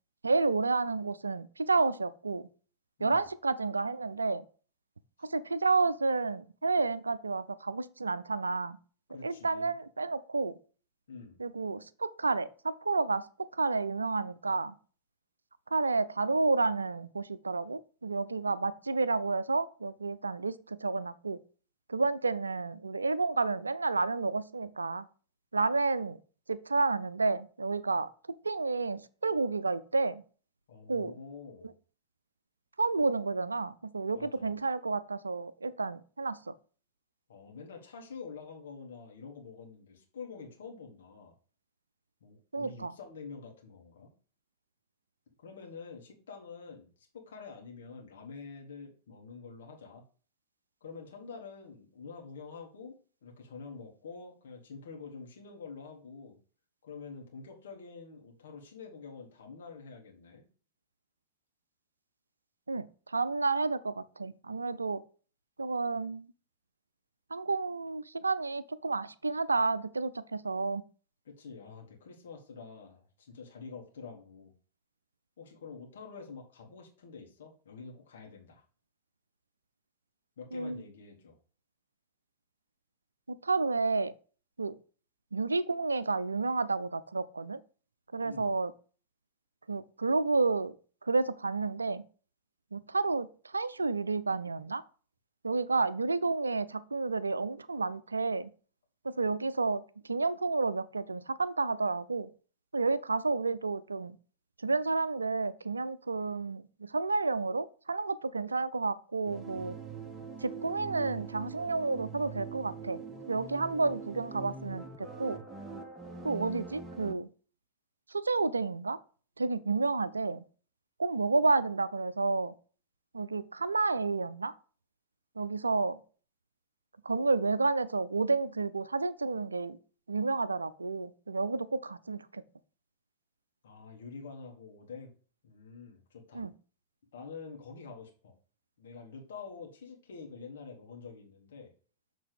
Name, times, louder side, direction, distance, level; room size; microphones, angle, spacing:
voice 1, 0.2-2.5 3.0-4.4 5.2-8.8 9.2-10.6 11.4-13.3 13.5-14.7 15.7-21.4 21.9-25.1 25.5-26.2 26.5-28.1 28.4-30.2 30.9-31.1 32.8-36.5 42.5-42.9 62.7-65.0 65.6-66.3 67.3-70.8 80.5-80.8 83.3-84.1 84.6-84.8 85.3-87.6 88.1-88.7 89.7-90.7 91.0-92.0 92.7-94.8 95.4-98.5 99.0-99.8 100.1-102.3 102.7-104.2 104.6-109.8 110.4-113.0 113.3-115.4 116.2-117.3 118.1-119.0 119.4-120.4 121.0-122.5 123.1-124.5 125.4-126.0 127.0-129.8 130.1-132.4 136.3-136.5, right 3 dB, 80° right, 0.4 m, -30 dB
voice 2, 9.1-9.7 11.1-11.4 30.7-31.7 34.1-34.5 37.3-41.3 42.2-44.1 45.4-50.0 50.8-56.4 56.8-60.4 71.3-74.5 75.4-78.6 80.4-81.3 88.2-88.5 133.6-135.1 135.4-136.5 137.1-138.3 138.8-141.7, left 5 dB, 65° left, 1.9 m, -47 dB
sound 1, 109.2-117.1, right 5 dB, 15° right, 1.1 m, -43 dB
7.4 x 3.5 x 5.0 m
figure-of-eight pair, 90°, 0 cm